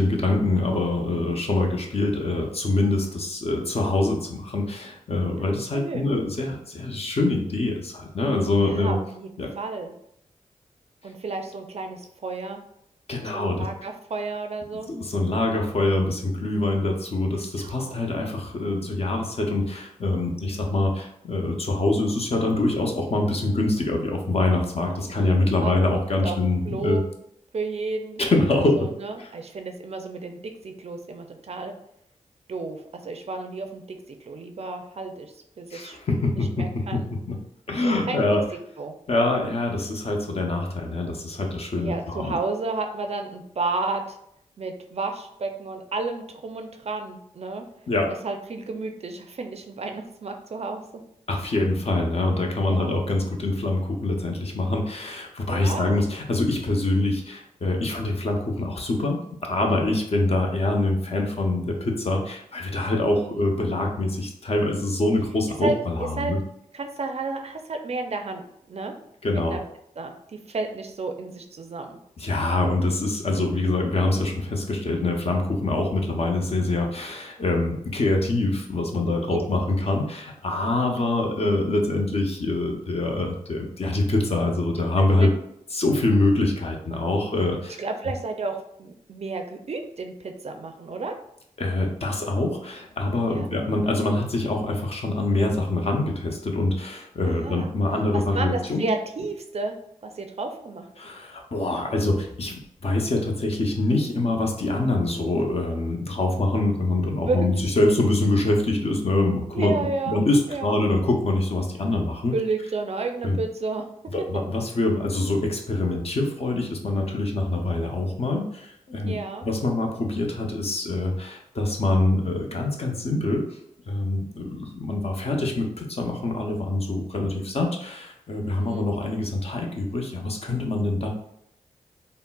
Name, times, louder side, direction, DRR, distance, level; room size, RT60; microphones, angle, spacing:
voice 1, 0.0-9.0 9.4-9.5 13.1-13.7 14.9-27.0 28.2-28.9 29.2-29.3 35.7-36.7 36.9-37.0 37.3-37.4 37.7-38.4 39.1-42.4 47.9-48.1 51.3-66.4 69.2-69.6 72.2-85.3 85.7-87.8 91.6-98.9 101.0-109.7 110.1-112.3 113.2-113.4 114.1-119.2 119.4-123.4 123.9-131.1, left 2 dB, 50° left, 1 dB, 0.6 m, -25 dB
voice 2, 5.5-6.1 8.5-9.3 9.6-9.9 11.0-12.6 13.3-14.9 17.6-18.1 24.8-26.4 26.7-27.0 27.5-28.2 28.5-31.7 32.5-36.0 36.6-37.1 37.8-38.2 38.8-38.9 41.8-44.2 44.6-47.7 48.2-50.8 52.7-53.0 55.5-56.0 63.0-63.5 65.6-65.8 66.2-66.3 66.7-68.9 69.3-69.6 70.0-72.0 79.3-79.5 85.0-85.4 87.8-91.2 93.3-93.5 97.2-97.7 98.1-99.7 100.0-100.8 107.2-107.5 109.5-110.2 110.5-110.8 112.3-113.9 119.0-119.5 128.4-128.9, right 3 dB, 50° right, 5 dB, 0.4 m, -32 dB
3.7 x 2.0 x 2.2 m, 0.73 s
cardioid pair, 45°, 14 cm